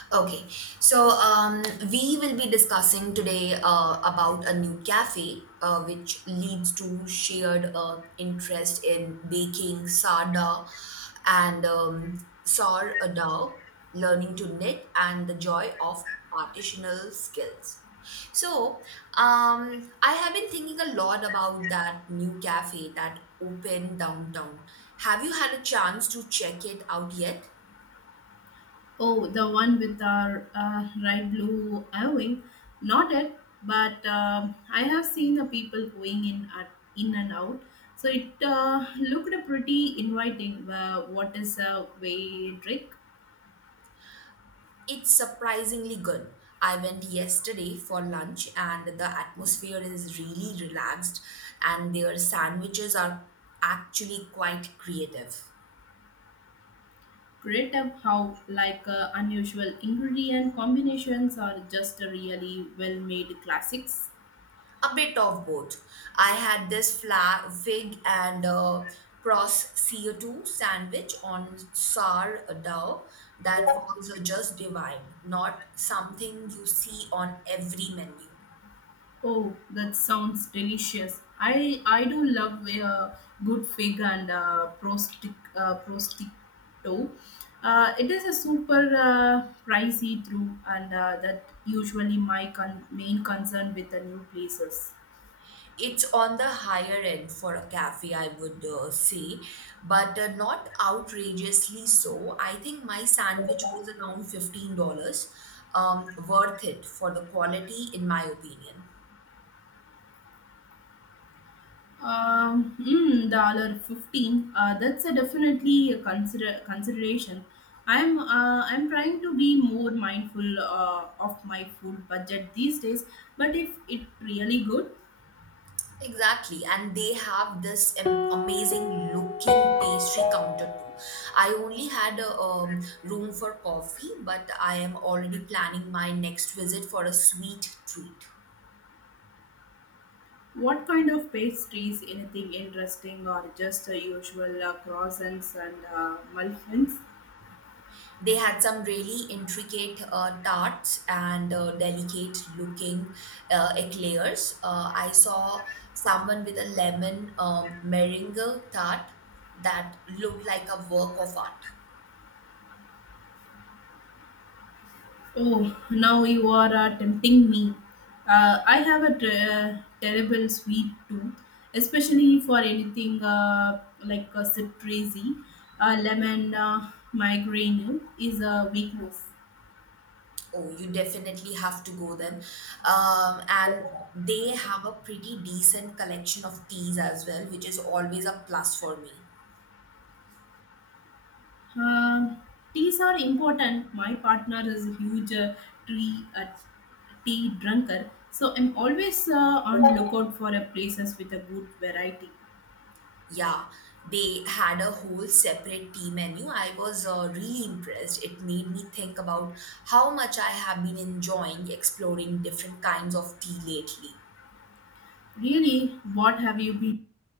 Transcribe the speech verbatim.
Okay, so um, we will be discussing today uh, about a new cafe uh, which leads to shared uh, interest in baking sarda and um, sourdough, learning to knit, and the joy of partitional skills. So, um, I have been thinking a lot about that new cafe that opened downtown. Have you had a chance to check it out yet? Oh, the one with the uh, right blue awning. Not it, but um I have seen the people going in at, in and out. So it uh, looked pretty inviting. Uh, what is a way trick? It's surprisingly good. I went yesterday for lunch and the atmosphere is really relaxed and their sandwiches are actually quite creative. Creative, how like uh, unusual ingredient combinations are just a really well made classics. A bit of both. I had this fla- fig and uh, pros C O two sandwich on sourdough that was just divine, not something you see on every menu. Oh, that sounds delicious. I I do love a good fig and uh, prostic uh, prosciutto. Uh, it is a super uh, pricey through, and uh, that usually my con- main concern with the new places. It's on the higher end for a cafe, I would uh, say, but uh, not outrageously so. I think my sandwich was around fifteen dollars um, worth it for the quality, in my opinion. Um, mm, dollar fifteen. Uh, that's a definitely a consider consideration. I'm uh, I'm trying to be more mindful uh, of my food budget these days. But if it really good, Exactly, and they have this am- amazing looking pastry counter too. I only had a um, room for coffee, but I am already planning my next visit for a sweet treat. what kind of pastries? Anything interesting or just the usual uh, croissants and uh, muffins? They had some really intricate uh, tarts and uh, delicate looking uh, eclairs. Uh, I saw someone with a lemon um, meringue tart that looked like a work of art. Oh, now you are uh, tempting me. Uh, I have a ter- terrible sweet tooth, especially for anything uh, like a citrusy. Uh, lemon uh, migraine is a weakness. Oh, you definitely have to go then. Um, and they have a pretty decent collection of teas as well, which is always a plus for me. Um, Teas are important. My partner is a huge uh, tea, uh, tea drunker, so I'm always uh, on lookout for a places with a good variety. Yeah, they had a whole separate tea menu. I was uh, really impressed. It made me think about how much I have been enjoying exploring different kinds of tea lately. Really, what have you been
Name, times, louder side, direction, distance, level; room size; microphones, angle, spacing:
voice 1, 0.0-12.2 12.5-13.5 13.9-16.0 16.3-17.6 18.0-27.4 44.0-44.3 44.9-46.3 46.6-53.2 53.6-55.4 64.8-78.3 95.4-108.8 126.0-138.3 147.9-159.1 159.6-161.7 180.5-189.2 203.3-214.1, right 5 dB, 85° right, 1.1 m, -28 dB
voice 2, 29.0-32.4 32.8-33.3 33.6-36.6 37.0-37.6 38.0-42.8 57.4-63.6 73.6-73.7 79.2-81.1 81.4-83.1 83.4-85.1 85.6-86.1 86.8-87.1 87.6-91.4 91.7-94.7 103.6-103.8 112.0-117.4 117.9-123.0 123.4-124.8 140.6-146.9 165.4-167.7 168.3-171.3 171.7-173.8 174.0-175.3 175.8-176.9 177.1-179.1 191.8-192.3 192.7-195.5 195.9-196.5 197.3-198.0 198.4-202.1 215.4-216.9, left 3 dB, 80° left, 0.9 m, -26 dB
sound 1, 128.0-132.3, left 5 dB, 30° left, 0.4 m, -26 dB
9.5 x 8.0 x 3.4 m
head